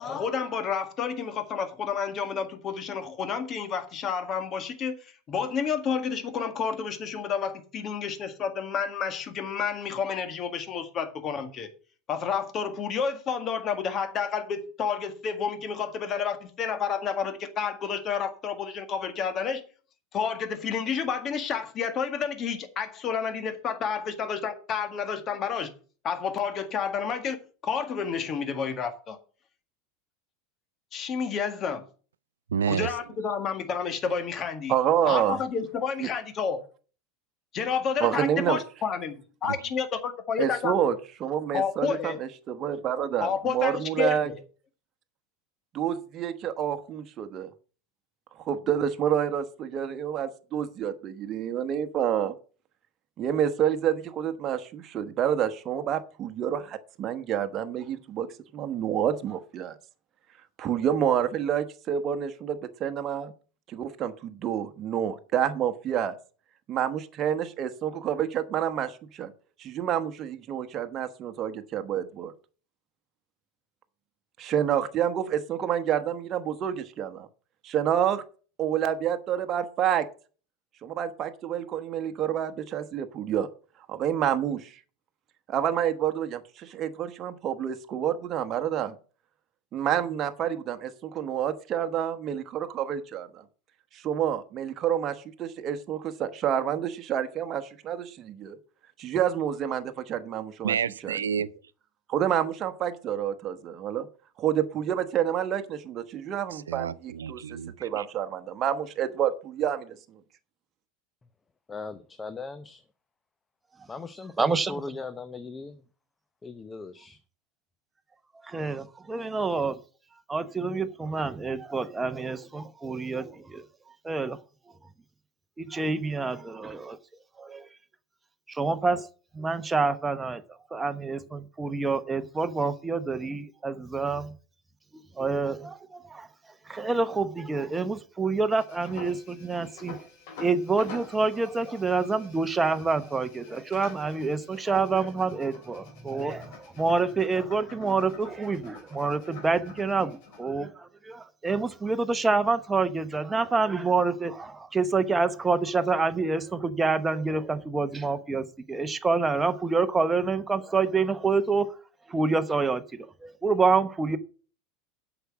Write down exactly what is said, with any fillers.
خودم با رفتاری که میخواستم از خودم انجام بدم تو پوزیشن خودم که این وقتی شهروند باشه که باز نمیام تارگتش بکنم، کارتو بهش نشون بدم وقتی فیلینگش نسبت به من مشکوکه، من میخوام انرژیمو بهش مثبت بکنم. که پس رفتار پوریا استاندارد نبوده، حداقل به تارگت سومی که میخواسته بزنه وقتی سه نفر از نفراتی که قلب گذاشتن رفتار پوزیشن کاور کردنش، تارگت فیلینگیشو باید بین شخصیتایی بزنه که هیچ عکس العملی نسبت به حرفش نداشتن، قلب نداشتن براش. پس با تارگت کردن من که کارتو بهم نشون میده با این رفتار. چی میگی عزیزم؟ کجا حرفی که دارم من میزنم اشتباهی میخندی؟ آقا فقط اشتباهی میخندی تو. جنابزاده رو تک دفاعش میکنم. تک میاد داخل دفاعی دادم. شما مثالت هم اشتباه برادر. مارمولک دزدیه که آخون شده. خب داداش ما راه راستگریم از دزد یاد بگیریم. من نمیفهم. یه مثالی زدی که خودت مشکوک شدی. برادر شما بعد پوریا رو حتما گردن بگیر، تو باکستون هم نوعات مافیا هست. پوریا معرفه لایک سه بار نشون داد به ترن من که گفتم تو دو نو ده مافیا هست. مموش ترنش اسنوکو کاور کرد، منم مشکوک کرد. چجوری مموش رو ایگنور کرد، نسرین رو تارگت کرد با ادوارد؟ شناختی هم گفت اسنوکو من گردن میگیرم، بزرگش کردم. شناخت اولویت داره بر فکت. شما باید فکت رو ول کنی، ملیکا رو باید بچسبی به پوریا. آقای مموش، اول من ادواردو بگم، تو چش ادوارد که من پابلو اسکوبار بودم برادر. من نفری بودم اسنوک رو نوعات کردم، ملیکا رو کاور کردم. شما ملیکا رو مشکوک داشتی، اسنوک رو شهروند داشتی، شریفی هم مشکوک نداشتی دیگه. چجوری از موضع من دفاع کردی مموش رو مشکوک کردی؟ خود مموش هم فکت داره تازه. حالا خود پوریا به ترن من لایک نشون داد. چجوری هم فهم یک دو سه سه تا هم شهروندم؟ مموش، ادوارد، پوریا، همین اسنوک. بله چالش. مموش مموش رو گردن بگیری؟ بگی داداش. خیلی ببین آقا، آتیلا میگه تو من ادوارد امیر اسمون پوریا دیگه. خیلی هیچ عیبی نداره آتیلا. شما پس من شهروندم ایدم تو امیر اسمون پوریا ادوارد مافیا داری عزیزم؟ آیا خیلی خوب دیگه. امروز پوریا رفت امیر اسمون نسیم ادواردی رو تارگت زد که به نظرم دو شهروند تارگت زد، چون هم امیر اسمون شهروند بود هم ادوارد. خب معارفه ادوارد که معارفه خوبی بود، معارفه بدی که نبود. خب امروز پوریا دو تا شهروند تارگت زد. نفهمی معارفه کسایی که از کارتش رفتن امیر اسنوک رو گردن گرفتن تو بازی مافیاست دیگه. اشکال نداره، من پوریا رو کاور نمی‌کنم. سایت بین خودت و پوریاس آقای آتیلا. برو با هم پوریا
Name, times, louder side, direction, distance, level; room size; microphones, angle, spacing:
voice 1, 0.0-11.7 12.1-19.6 20.1-25.7 26.0-27.4 27.6-29.2 30.9-31.8 32.7-34.7 35.1-36.6 37.5-39.2 39.4-40.7 41.5-42.2 43.2-44.3, left 6 dB, 40° left, 1.8 m, -30 dB
voice 2, 32.5-32.9 39.4-39.6 100.6-101.5 106.5-108.1, right 7 dB, 90° right, 0.4 m, -30 dB
voice 3, 34.7-35.4 36.0-36.1 38.0-38.6 40.4-40.9 41.2-44.3 45.7-47.5 48.4-52.3 53.2-59.8 60.6-63.3 63.7-66.2 66.7-69.3 69.6-72.3 74.4-77.3 77.6-78.2 78.6-80.1 80.8-83.5 83.9-84.8 85.5-88.9 89.7-93.4 93.9-98.6 99.0-100.8 101.0-101.2 102.1-104.1 104.4-107.4 107.8-110.0, right 9 dB, 40° right, 1.0 m, -28 dB
voice 4, 111.7-112.8 113.9-115.8 116.4-117.2, left 4 dB, 20° left, 0.7 m, -39 dB
voice 5, 114.4-114.9 118.4-119.8 120.3-123.6 124.0-124.4 125.6-127.0 127.4-127.7 128.5-129.1 129.3-134.3 135.2-136.3 136.7-140.0 140.4-161.8 162.1-162.8 163.2-164.2, right 4 dB, 15° right, 1.0 m, -27 dB
sound 1, 138.5-150.4, left 4 dB, 65° left, 3.1 m, -47 dB
8.0 x 6.1 x 7.4 m
hypercardioid pair, 90°, 0 cm